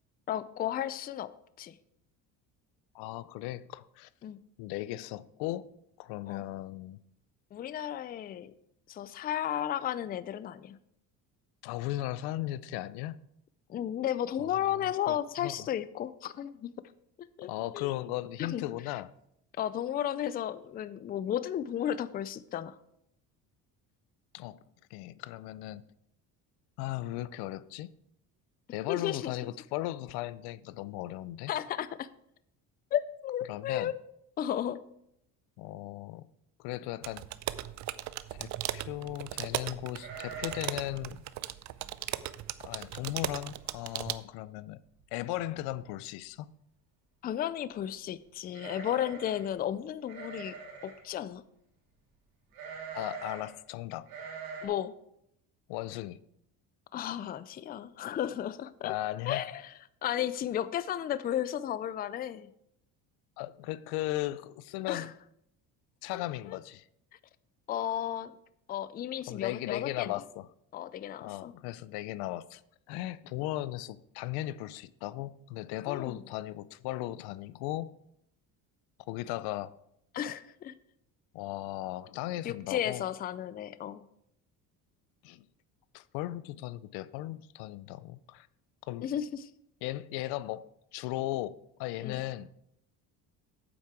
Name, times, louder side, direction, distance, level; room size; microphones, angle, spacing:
voice 1, 0.3-1.8 4.2-4.4 6.3-6.4 7.5-8.5 8.9-10.8 13.7-16.9 17.2-17.5 17.7-17.9 18.4-19.0 19.6-22.8 28.9-29.3 31.5-32.1 32.9-33.9 34.4-34.8 47.2-50.6 50.8-51.4 54.6-54.9 56.9-59.0 59.3-59.7 60.0-62.5 64.9-65.1 66.1-66.2 67.7-68.3 68.7-70.2 70.7-71.5 75.9-76.2 80.1-80.7 82.4-84.0 89.0-89.5 92.0-92.2, left 10 dB, 25° left, 0.4 m, -34 dB
voice 2, 2.9-4.1 4.6-5.7 6.0-7.0 11.6-13.2 14.6-15.2 15.4-15.6 17.5-19.1 24.3-24.6 24.9-25.9 26.8-27.9 28.7-31.5 33.5-33.9 35.6-36.3 36.6-37.2 38.4-41.2 42.6-44.8 45.1-46.5 52.9-54.1 55.7-56.2 58.8-59.4 63.4-65.1 66.0-66.8 69.3-70.5 71.2-72.6 72.9-77.9 79.1-79.8 81.3-83.0 85.2-85.4 85.9-88.5 88.9-89.1 89.8-92.5, left 15 dB, 90° left, 0.6 m, -37 dB
sound 1, 37.0-44.2, right 14 dB, 50° right, 0.5 m, -37 dB
sound 2, 39.9-40.9 41.2-41.3 41.7-42.0 42.6-42.7 43.0-43.5 43.8-43.9 45.0-45.1 45.4-45.8 48.5-49.5 50.1-51.0 52.5-53.5 54.1-54.7, right 5 dB, 75° right, 3.3 m, -43 dB
8.6 x 8.2 x 4.7 m
cardioid pair, 130°, 37 cm